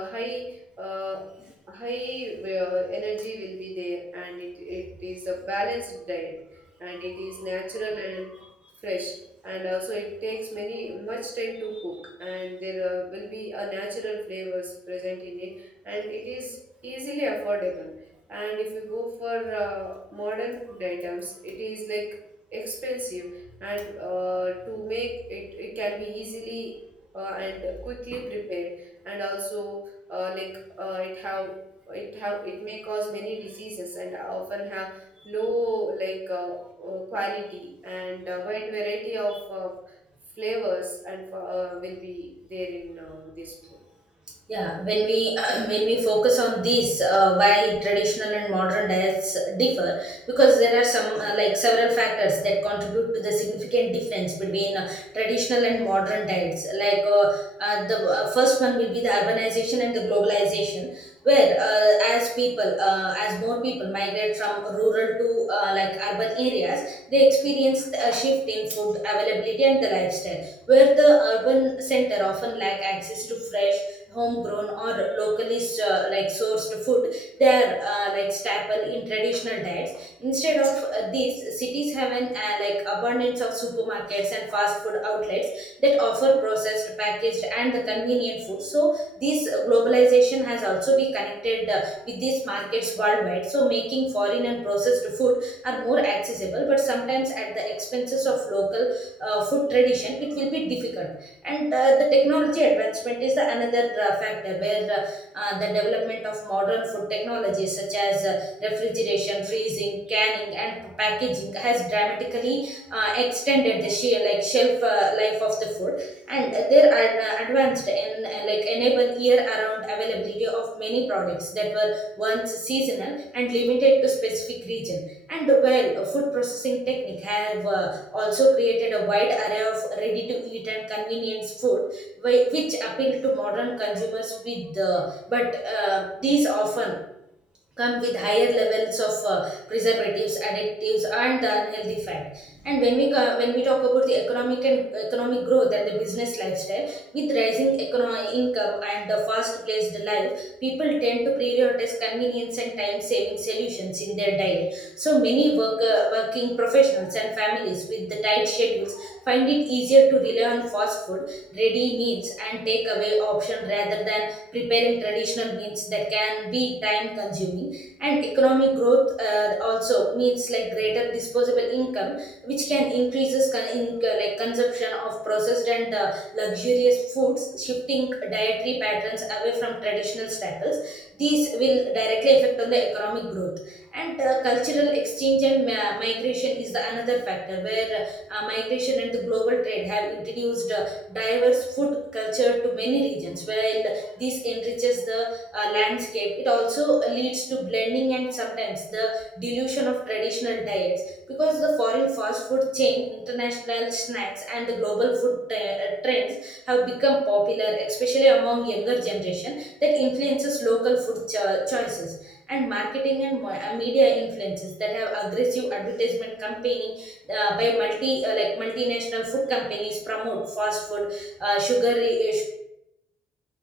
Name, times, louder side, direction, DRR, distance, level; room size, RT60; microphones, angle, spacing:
voice 1, 0.0-6.3 6.8-8.5 8.8-9.1 9.4-11.9 12.2-16.6 16.8-17.9 18.3-22.0 22.5-26.7 27.1-30.5 30.8-31.5 31.9-39.9 40.4-43.5 73.2-73.3 142.5-142.7, equal, 45° right, -1 dB, 1.1 m, -32 dB
voice 2, 44.5-125.0 125.3-136.9 137.8-222.4, right 1 dB, 20° right, -3 dB, 0.8 m, -24 dB
2.8 x 2.3 x 3.6 m, 0.80 s
supercardioid pair, 60°, 4 cm